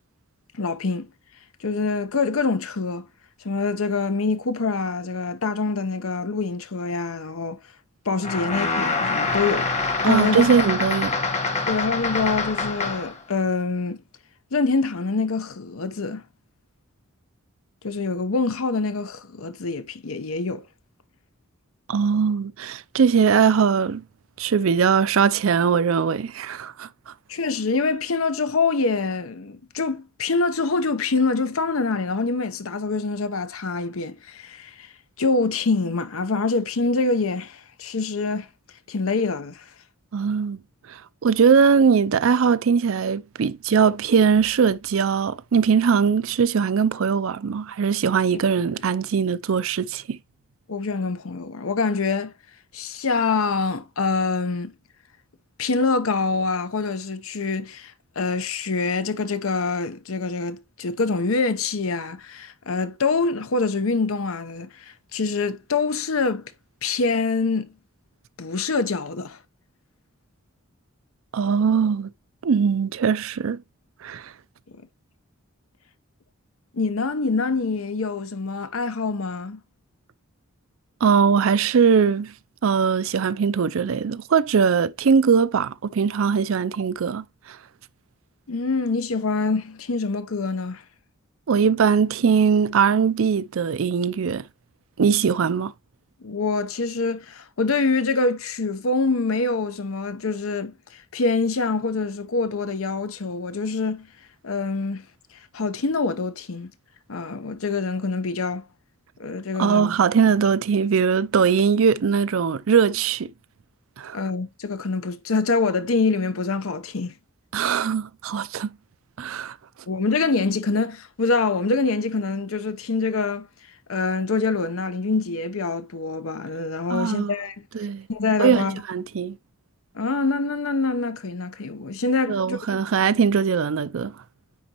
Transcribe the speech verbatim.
老拼，就是各各种车，什么这个 Mini Cooper 啊，这个大众的那个露营车呀，然后保时捷那款啊什么都有。然后啊，这些你都有。对，还有那个就是嗯，任天堂的那个盒子，就是有个问号的那个盒子也拼也也有。哦，这些爱好是比较烧钱，我认为。确实，因为拼了之后也就拼了之后就拼了，就放在那里，然后你每次打扫卫生的时候把它擦一遍，就挺麻烦，而且拼这个也其实挺累的。嗯，我觉得你的爱好听起来比较偏社交。你平常是喜欢跟朋友玩吗？还是喜欢一个人安静的做事情？我不喜欢跟朋友玩儿，我感觉像嗯拼乐高啊，或者是去呃学这个这个这个这个就各种乐器啊，呃都或者是运动啊，其实都是偏不社交的。哦，嗯，确实。你呢？你呢？你有什么爱好吗？嗯，我还是呃喜欢拼图之类的，或者听歌吧。我平常很喜欢听歌。嗯，你喜欢听什么歌呢？我一般听 R and B 的音乐，你喜欢吗？我其实我对于这个曲风没有什么就是偏向或者是过多的要求，我就是嗯好听的我都听啊，我这个人可能比较呃这个哦，好听的都听，比如抖音乐那种热曲。嗯这个可能不在在我的定义里面不算好听。好的。我们这个年纪可能不知道，我们这个年纪可能就是听这个嗯周杰伦呐、林俊杰比较多吧，呃然后现在啊，对，现在的话。我也很喜欢听。啊，那那那那那可以，那可以。我现在呃，我就很很爱听周杰伦的歌。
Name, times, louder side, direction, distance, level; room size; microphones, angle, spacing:
voice 1, 0.5-1.1 1.6-3.1 3.4-7.6 8.1-9.7 10.0-10.5 11.7-14.0 14.5-16.2 17.8-20.6 27.3-34.9 35.2-38.5 38.9-39.6 50.7-52.3 52.7-54.7 55.6-66.4 66.8-67.7 68.4-69.4 76.7-79.6 88.5-90.8 96.2-104.1 104.4-105.0 105.5-106.7 107.1-108.7 109.2-109.9 114.1-117.1 119.9-123.5 123.9-127.6 128.1-128.8 129.9-132.6, left 4 dB, 70° left, 0.8 m, -25 dB
sound 1, 8.2-13.2, left 4 dB, 30° left, 1.3 m, -25 dB
voice 2, 10.0-11.2 11.5-11.7 21.9-24.0 24.4-26.9 40.1-40.6 40.9-50.2 71.3-72.1 72.4-73.6 74.0-74.3 81.0-82.3 82.6-87.6 91.5-94.4 95.0-95.7 109.6-113.3 114.0-114.2 117.5-118.7 119.2-119.6 126.9-127.3 127.7-128.1 128.4-129.4 132.3-134.1, right 6 dB, 65° right, 0.4 m, -21 dB
9.4 x 4.0 x 2.9 m
head